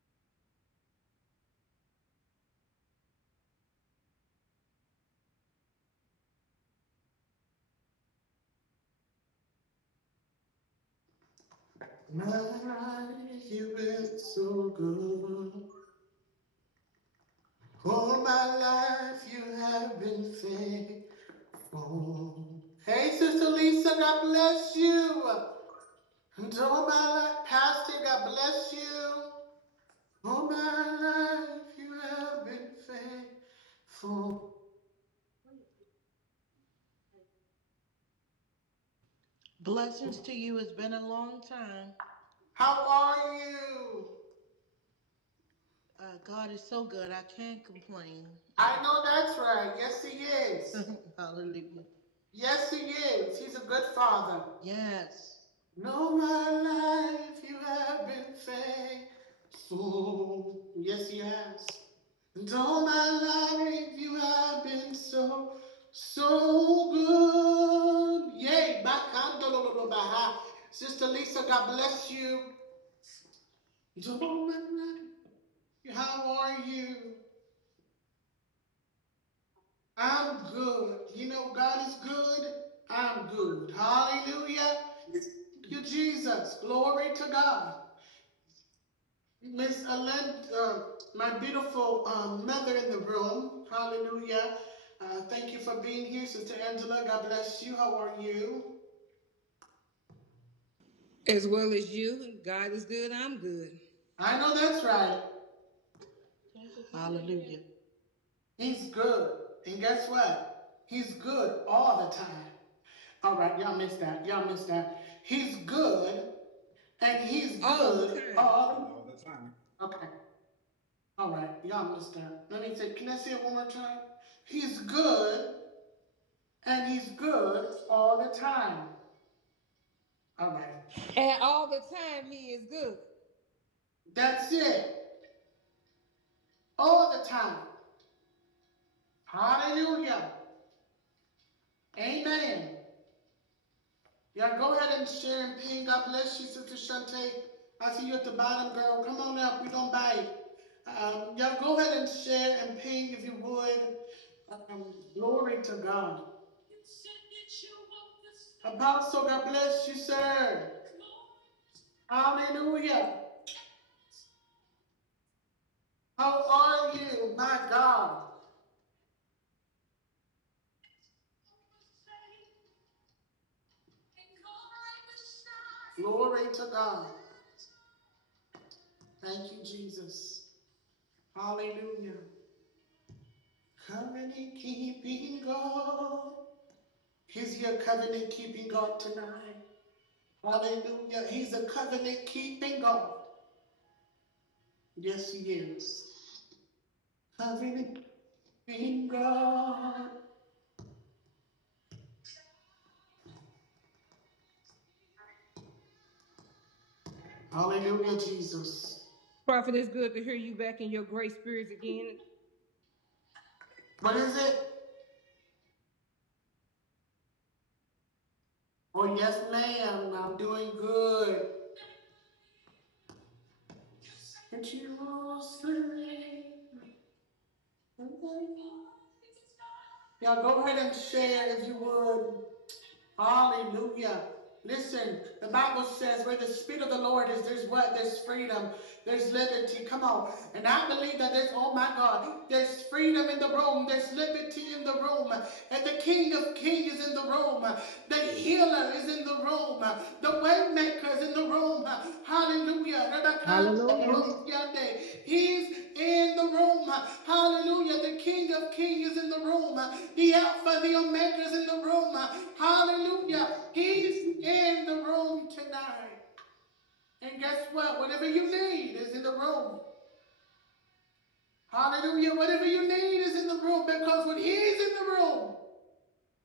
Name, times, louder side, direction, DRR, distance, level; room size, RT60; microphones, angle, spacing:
voice 1, 12.1-15.6 17.8-21.0 21.7-22.6 22.8-25.4 26.3-29.2 30.2-33.3 33.9-34.3 42.6-44.0 48.6-50.8 52.3-54.4 55.2-55.3 55.8-59.0 59.5-61.8 62.3-65.4 65.9-72.4 73.0-73.2 74.0-75.0 75.8-77.1 80.0-82.5 82.9-84.8 85.1-85.2 85.6-87.7 89.4-90.8 91.1-98.6 104.2-105.2 108.6-109.3 109.6-110.4 110.9-112.5 112.9-116.2 117.0-118.8 119.8-120.1 121.2-124.0 124.5-125.5 126.6-128.9 130.4-130.7 134.1-134.8 136.8-137.6 139.3-140.3 142.0-142.7 144.3-147.3 147.8-150.3 150.9-156.2 156.9-158.1 158.6-160.7 160.9-161.2 162.1-163.0 163.5-163.6 164.1-164.2 166.2-168.2 172.1-172.4 174.4-177.1 179.2-180.4 181.3-182.2 183.8-186.3 187.3-189.5 190.4-193.1 195.0-196.4 197.4-197.9 198.7-200.1 202.2-202.4 203.3-203.4 207.2-209.0 214.0-214.5 218.9-221.4 221.8-221.9 224.0-226.9 228.0-228.8 229.6-229.9 230.2-232.4 232.7-232.8 233.2-234.2 234.6-266.1 267.2-269.8 271.7-275.6, right 2 dB, 60° right, 1 dB, 3.1 m, -30 dB
voice 2, 39.6-41.9 46.0-48.4 50.7-51.9 54.6-55.1 106.0-106.2 106.5-107.6, right 4 dB, 90° right, 13 dB, 0.7 m, -38 dB
voice 3, 101.3-103.7 117.6-118.4 119.3-119.5 130.9-133.0 209.5-212.2 253.5-254.2, right 4 dB, 30° right, 14 dB, 0.6 m, -31 dB
18.5 x 11.0 x 3.3 m, 1.0 s
head